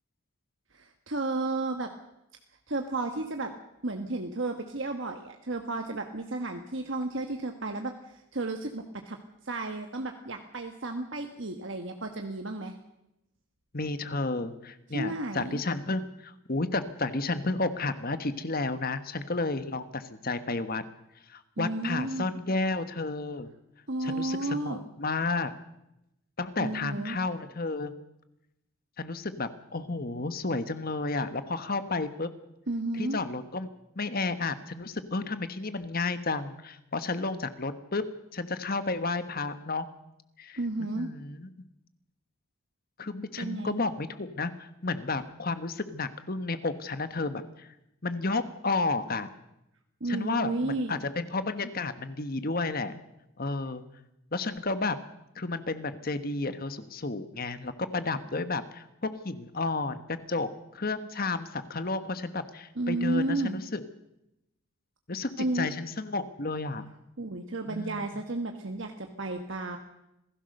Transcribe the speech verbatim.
เธอแบบเธอพอที่จะแบบเหมือนเห็นเธอไปเที่ยวบ่อยอ่ะเธอพอจะแบบมีสถานที่ท่องเที่ยวที่เธอไปแล้วแบบเธอรู้สึกแบบประทับใจต้องแบบอยากไปซ้ำไปอีกอะไรอย่างเงี้ยพอจะมีบ้างไหมมีเธอเนี่ยที่ไหนจากที่ฉันเพิ่งอุ้ยแต่จากที่ฉันเพิ่งอกหักเมื่ออาทิตย์ที่แล้วนะฉันก็เลยลองตัดสินใจไปวัดอืวัดผาซ่อนมแก้วเธออ๋ฉันรู้สึกสองบมากตั้งแต่โอ้โหทางเข้านะเธอฉันรู้สึกแบบโอ้โหสวยจังเลยอ่ะแล้วพอเข้าไปปุ๊บอือหือที่จอดรถก็ไม่แออัดฉันรู้สึกเออทำไมที่นี่มันง่ายจังพอฉันลงจากรถปุ๊บฉันจะเข้าไปไหว้พระเนาะอือหืออือหือ คือไม่ฉันเป็นไงก็บอกไม่ถูกนะเหมือนแบบความรู้สึกหนักอึ้งในอกฉันนะเธอแบบมันยกออกอ่ะฉันว่าแบบอุ้ยมันอาจจะเป็นเพราะบรรยากาศมันดีด้วยแหละเออแล้วฉันก็แบบคือมันเป็นแบบเจดีย์อ่ะเธอสูงสูงไงแล้วก็ประดับด้วยแบบพวกหินอ่อนกระจกเครื่องชามสังคโลกเพราะฉันแบบอืไปเดินนะฉันรู้มสึกรู้สึกจิมันตใจฉันสงบเลยอ่ะอุ้ยเธอบรรยายอืม ซะจนแบบฉันอยากจะไปตาม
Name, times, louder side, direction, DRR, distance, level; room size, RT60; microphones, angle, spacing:
voice 1, 0.7-1.9 2.7-3.5 3.8-9.2 9.4-12.7 14.9-15.6 21.6-22.3 23.9-24.8 26.6-27.2 32.7-33.2 40.6-41.1 43.4-43.8 50.0-51.0 62.8-63.6 65.4-65.7 67.2-69.8, right 2 dB, 60° right, 5 dB, 1.5 m, -32 dB
voice 2, 13.7-20.8 21.3-23.5 24.0-25.5 26.4-28.0 29.0-32.3 32.9-33.7 33.9-38.0 38.3-39.9 40.4-40.6 41.0-41.5 43.0-47.7 48.0-49.3 50.0-53.0 53.4-53.8 54.3-55.0 55.3-60.0 60.3-63.8 65.1-66.9 67.7-68.1, left 3 dB, 45° left, 11 dB, 1.3 m, -32 dB
26.5 x 17.0 x 6.6 m, 0.87 s
head